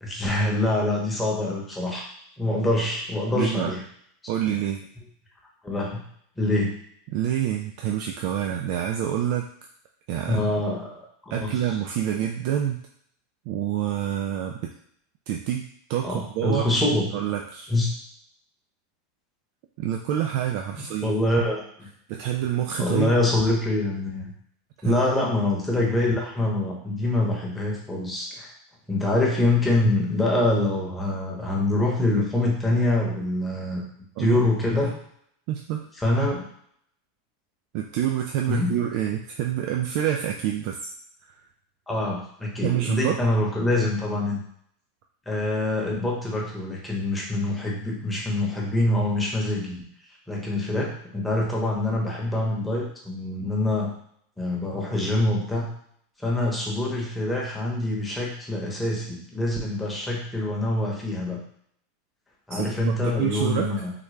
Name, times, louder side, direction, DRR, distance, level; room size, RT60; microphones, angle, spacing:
voice 1, 0.0-2.0 2.4-3.8 4.5-4.6 5.6-6.1 6.4-6.7 10.3-10.9 11.2-11.6 16.0-17.1 17.7-17.9 21.0-21.9 22.8-24.3 24.8-28.5 28.9-33.8 34.2-34.9 36.0-36.5 38.5-38.7 41.9-44.4 45.3-49.8 50.3-53.9 54.4-55.7 56.2-61.4 62.5-63.9, left 2 dB, 10° left, -3 dB, 0.9 m, -25 dB
voice 2, 3.3-3.7 4.3-4.8 7.1-9.5 10.1-10.4 11.3-12.8 13.5-14.7 15.3-16.8 17.1-17.7 19.8-21.1 22.1-23.1 24.8-25.0 34.2-34.4 34.8-34.9 35.5-35.8 37.7-40.8 41.3-41.4 42.6-43.2 62.6-63.8, right 10 dB, 55° right, 2 dB, 0.3 m, -27 dB
3.7 x 2.2 x 3.2 m, 0.66 s
supercardioid pair, 140°, 0 cm